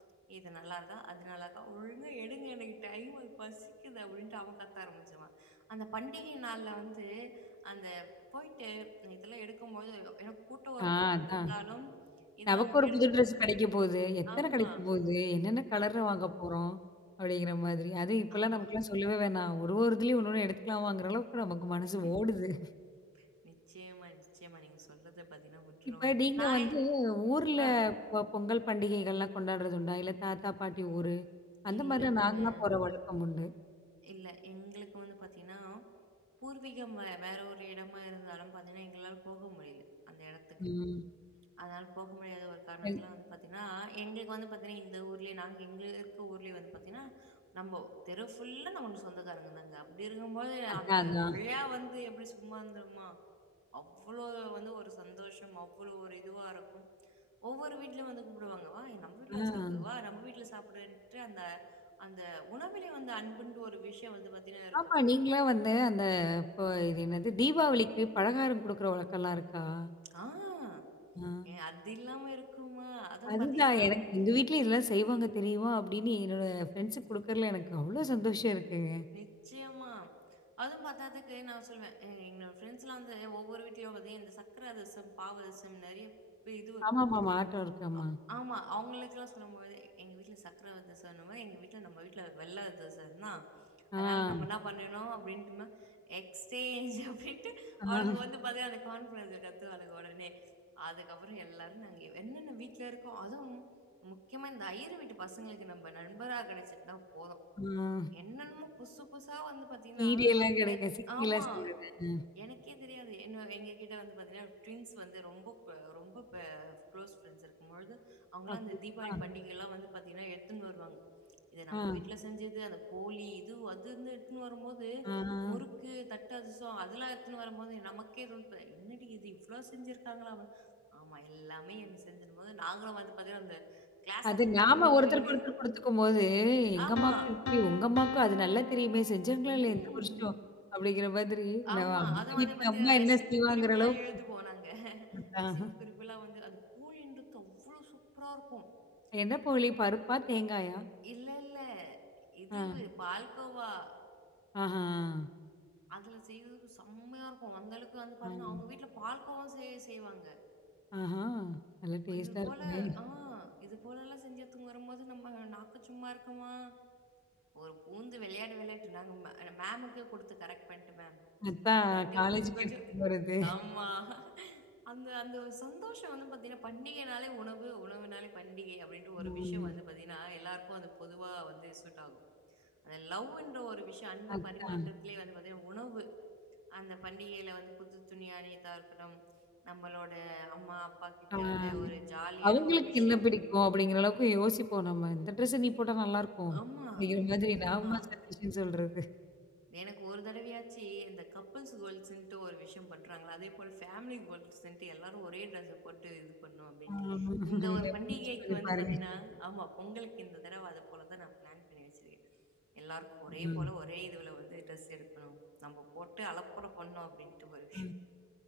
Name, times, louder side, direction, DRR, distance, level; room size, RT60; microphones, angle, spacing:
voice 1, 0.3-10.9 11.2-11.9 12.4-13.2 14.3-14.8 15.9-16.2 18.3-18.7 22.0-22.1 23.2-26.8 27.6-27.8 31.7-32.7 34.0-35.8 36.4-40.6 41.6-53.2 53.7-56.8 57.4-61.6 62.0-64.8 70.0-70.9 71.4-73.9 79.1-86.1 86.5-86.9 87.9-88.0 88.3-93.4 94.0-100.3 100.8-103.6 104.0-107.4 108.1-110.3 110.6-110.8 111.1-111.7 112.4-121.0 121.5-125.1 125.4-135.5 136.8-137.3 139.4-140.4 141.7-148.7 151.0-152.0 152.3-153.9 155.9-160.4 162.1-166.7 167.5-171.2 171.8-172.8 173.4-182.2 182.8-186.1 186.7-189.2 189.6-193.3 196.5-197.3 197.6-198.1 199.7-212.2 212.8-217.9, right 2 dB, 90° right, 8 dB, 1.9 m, -45 dB
voice 2, 10.8-11.5 12.5-16.8 17.2-22.7 25.9-31.2 31.6-33.5 40.6-41.0 42.8-43.0 50.7-51.4 59.3-59.8 64.7-69.9 71.2-71.5 73.3-79.1 86.8-88.2 93.9-94.5 97.8-98.2 107.6-108.1 110.0-110.9 111.2-111.7 112.0-112.2 118.5-118.6 119.0-119.2 121.7-122.0 125.1-125.6 134.2-140.3 140.7-144.0 145.1-145.7 149.1-150.9 152.5-152.8 154.5-155.3 158.2-158.6 160.9-162.9 171.4-173.5 179.2-179.7 184.3-184.9 191.3-191.9 192.4-196.6 197.0-198.0 198.4-199.1 206.9-207.9 208.5-209.0 213.4-213.7 217.7-217.9, left 2 dB, 20° left, 14 dB, 0.5 m, -31 dB
sound 1, 137.0-139.9, left 5 dB, 75° left, 0.5 m, -37 dB
29.0 x 17.0 x 6.3 m, 2.3 s
head